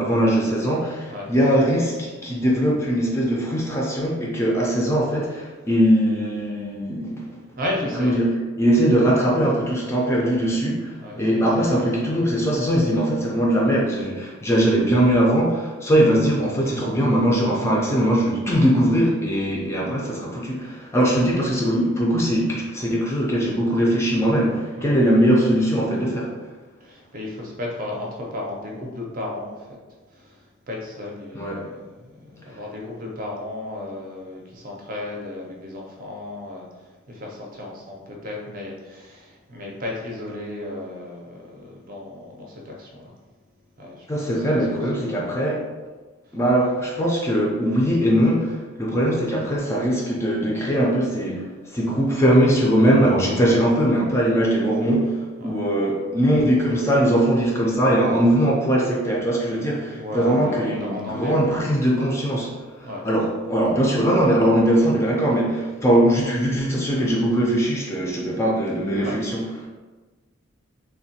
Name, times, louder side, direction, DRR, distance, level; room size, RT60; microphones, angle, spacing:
voice 1, 0.0-7.4 7.9-26.4 31.3-31.7 32.5-32.6 44.1-45.7 46.3-69.7, equal, 15° left, -3 dB, 0.3 m, -21 dB
voice 2, 7.6-8.2 11.0-12.2 24.8-25.0 26.8-29.8 30.1-43.2 43.8-44.4 46.2-46.4 55.4-55.5 59.9-62.0 62.8-63.1 69.0-69.2, left 2 dB, 45° right, -2 dB, 0.6 m, -34 dB
3.1 x 2.1 x 2.7 m, 1.3 s
head